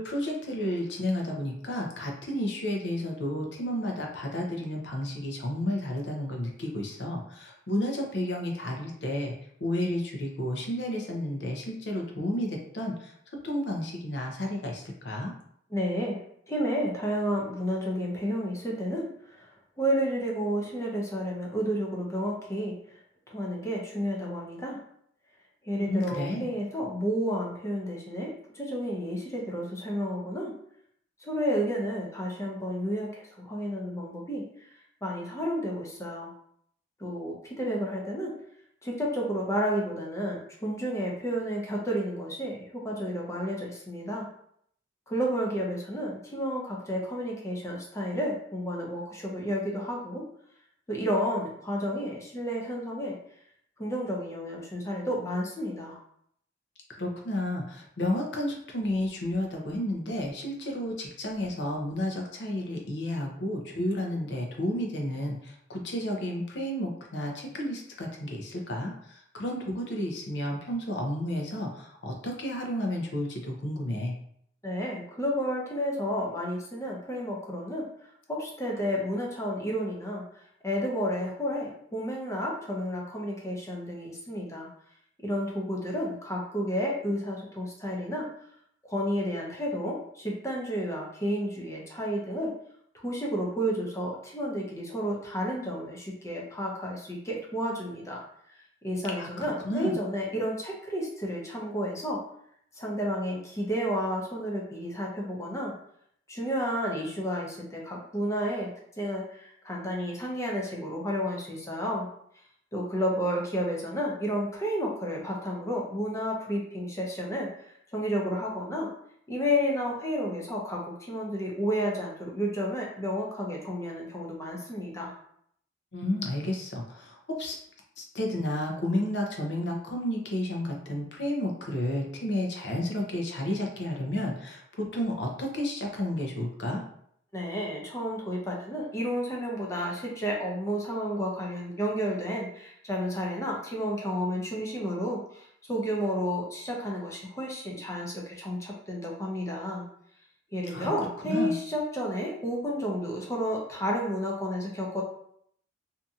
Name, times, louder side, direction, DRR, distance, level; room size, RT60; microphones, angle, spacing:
voice 1, 0.0-9.3 9.6-12.9 13.4-15.3 25.8-26.5 57.0-74.1 99.2-99.3 99.6-99.9 125.9-127.6 128.0-134.6 134.9-136.8 150.7-150.9 151.2-151.5, left 1 dB, 65° left, 1 dB, 0.6 m, -31 dB
voice 2, 15.7-19.5 19.8-23.0 23.3-24.8 25.6-30.5 31.2-34.7 35.0-36.3 37.0-38.3 38.8-44.3 45.1-50.2 50.9-53.2 53.8-56.0 74.6-77.9 78.3-84.7 85.2-88.3 88.8-92.5 93.0-98.2 98.8-102.2 102.8-105.7 106.3-112.1 112.7-118.9 119.3-125.1 137.3-149.8 150.5-155.0, equal, 15° left, -2 dB, 0.6 m, -31 dB
2.6 x 2.6 x 2.4 m, 0.68 s
head